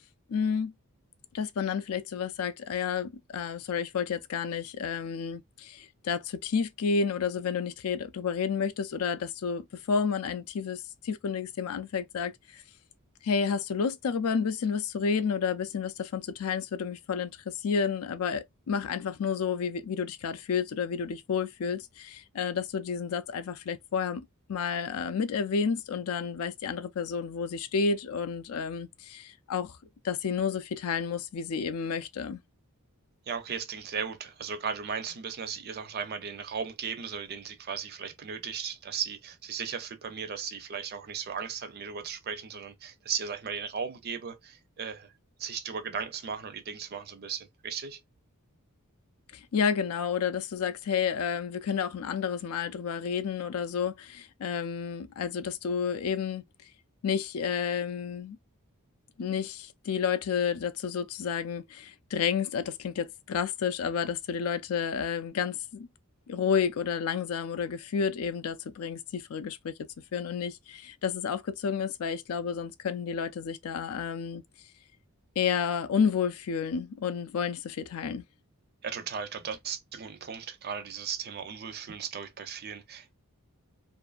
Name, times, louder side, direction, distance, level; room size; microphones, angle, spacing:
voice 1, 0.3-0.7 1.3-12.6 13.2-29.7 30.0-32.4 49.3-56.4 57.0-58.4 59.2-65.9 66.3-74.4 75.4-78.2, left 6 dB, 75° left, 0.4 m, -31 dB
voice 2, 33.3-45.1 45.4-48.0 78.8-83.1, right 6 dB, 45° right, 0.5 m, -36 dB
2.5 x 2.5 x 2.3 m
head